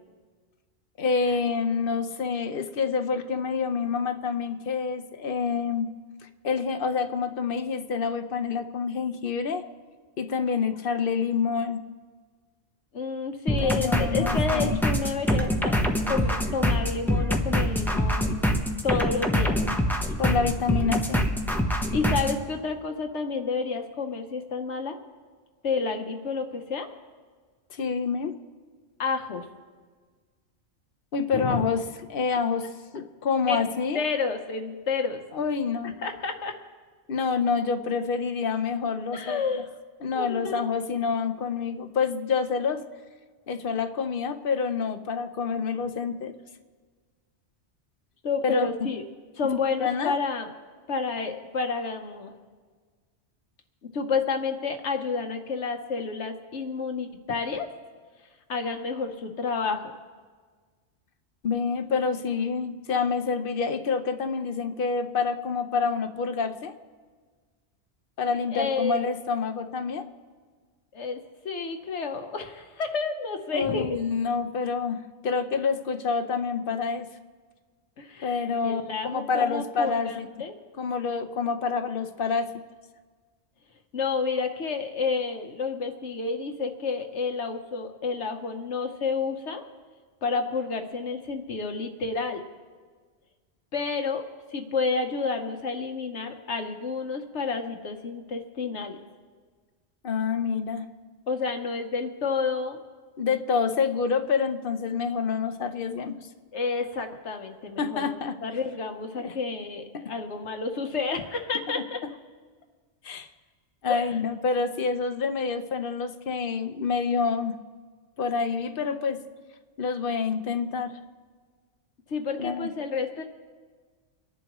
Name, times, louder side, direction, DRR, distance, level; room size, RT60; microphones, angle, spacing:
voice 1, 1.0-5.9 6.4-9.6 10.2-11.8 13.6-14.8 20.2-21.2 27.7-28.3 31.1-31.8 32.1-32.7 32.9-34.0 35.3-35.9 37.1-39.4 40.0-42.8 43.5-46.3 48.4-48.7 49.8-50.1 61.4-66.7 68.2-70.0 73.5-77.1 78.2-80.3 80.8-82.5 100.0-100.9 103.2-106.2 107.8-108.3 109.2-109.3 113.0-113.3 113.8-117.6 118.2-119.2 119.8-120.9 122.4-122.7, left 5 dB, 50° left, 8 dB, 0.9 m, -27 dB
voice 2, 12.9-18.3 18.8-19.6 21.9-25.0 25.6-26.9 29.0-29.4 31.3-31.6 33.5-33.6 33.9-35.2 36.0-36.5 39.1-39.7 40.1-40.6 48.2-49.0 49.4-50.5 50.9-52.3 53.8-57.7 58.5-59.9 68.5-69.0 70.9-71.2 71.4-74.0 78.0-80.6 83.9-89.6 90.2-92.4 93.7-99.0 101.3-102.8 106.5-112.0 113.9-114.2 122.1-123.2, left 4 dB, 70° left, 5 dB, 1.3 m, -30 dB
sound 1, 13.5-22.4, equal, ahead, 0.8 m, -25 dB
29.5 x 11.0 x 3.1 m, 1.5 s
omnidirectional pair, 1.2 m